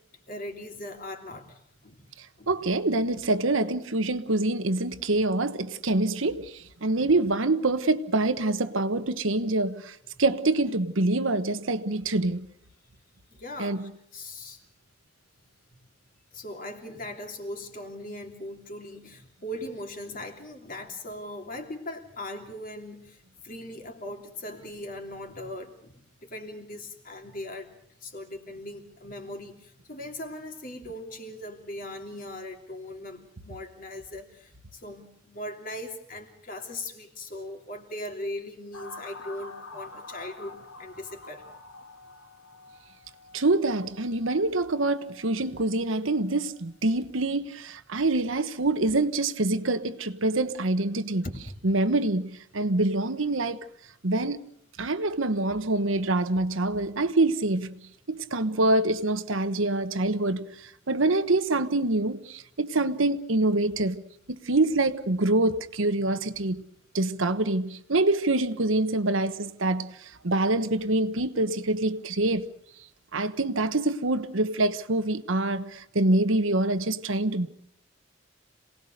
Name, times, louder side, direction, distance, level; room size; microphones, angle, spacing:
voice 1, 0.3-2.1 2.4-2.5 13.3-14.6 15.7-15.8 16.3-27.7 28.0-41.5 51.2-51.6, left 1 dB, 40° left, 3.1 m, -39 dB
voice 2, 2.5-12.5 13.6-13.9 43.3-53.6 54.0-54.4 54.8-64.0 64.3-66.6 66.9-72.5 73.1-77.5, right 2 dB, 75° right, 1.2 m, -26 dB
sound 1, 38.7-46.0 46.3-46.6, left 2 dB, 90° left, 3.3 m, -47 dB
27.0 x 18.5 x 6.6 m
head